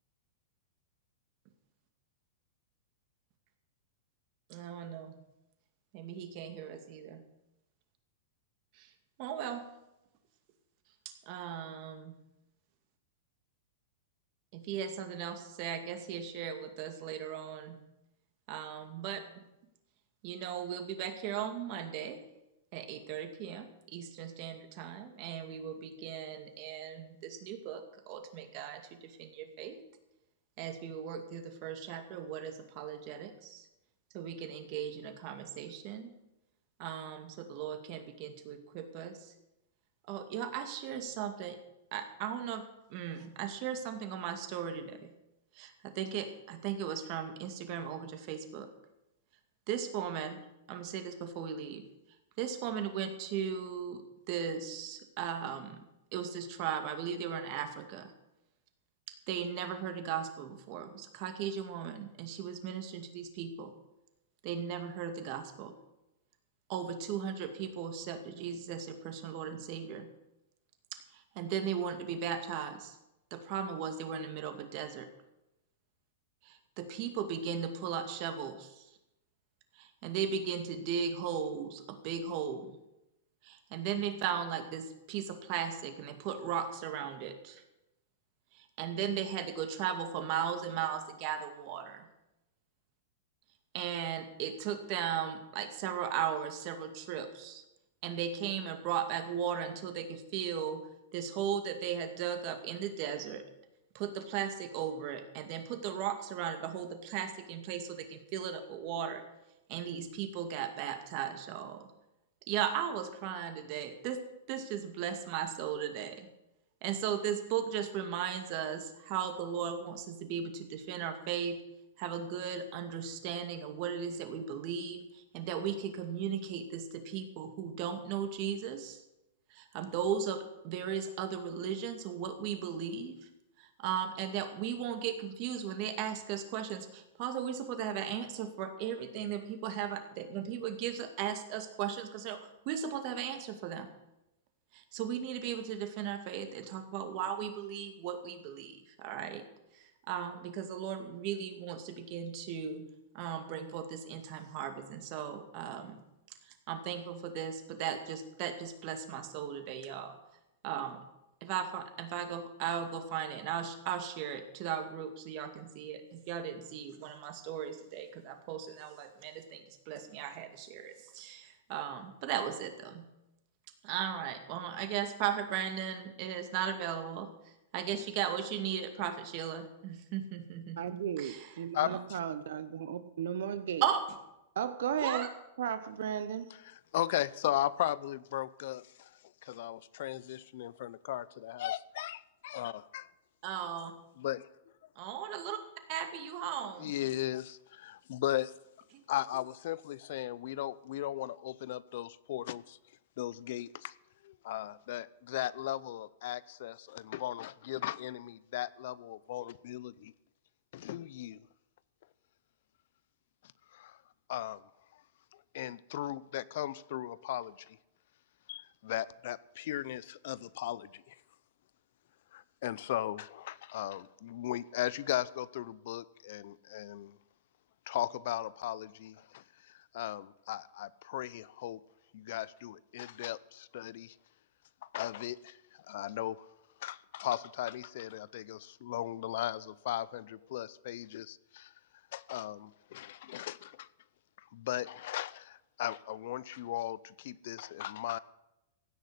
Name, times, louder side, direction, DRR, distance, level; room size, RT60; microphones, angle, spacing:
voice 1, 4.5-5.1 5.9-7.2 8.8-8.9 9.2-9.6 11.0-12.1 14.5-17.8 18.5-19.4 20.2-22.2 22.7-29.8 30.6-33.6 34.1-36.1 36.8-39.3 40.1-41.6 41.9-42.6 42.9-45.1 45.6-48.7 49.7-50.4 50.7-51.8 52.4-54.0 54.3-55.8 56.1-58.1 59.3-63.7 64.4-65.7 66.7-70.1 71.1-73.0 73.3-75.1 76.4-78.9 79.8-82.8 83.4-87.6 88.5-92.1 93.7-97.6 98.0-100.8 101.1-103.4 103.9-109.2 109.7-111.9 112.5-114.2 114.5-116.3 116.8-121.6 122.0-129.0 129.5-133.2 133.6-143.9 144.7-149.4 149.7-152.8 153.1-156.0 156.5-160.2 160.6-161.0 161.4-173.0 173.8-177.3 177.7-181.4 181.9-182.0 183.8-184.0 185.0-185.3 193.4-193.9 195.0-195.6 195.9-196.9, right 8 dB, 50° right, 7 dB, 2.3 m, -37 dB
voice 2, 180.8-183.9 184.6-185.3 185.6-186.5, right 9 dB, 75° right, 13 dB, 0.9 m, -35 dB
voice 3, 181.7-182.2 186.7-193.1 194.2-194.5 196.8-198.5 199.1-202.8 203.2-203.9 204.2-210.1 210.7-211.4 213.7-214.0 214.3-214.6 215.5-217.8 218.5-221.2 222.3-227.2 227.9-231.8 232.1-234.2 234.8-236.5 236.8-241.7 242.1-243.9 244.4-248.2, left 13 dB, 65° left, 20 dB, 0.5 m, -37 dB
16.0 x 6.5 x 9.8 m, 0.90 s
hypercardioid pair, 130°, 0 cm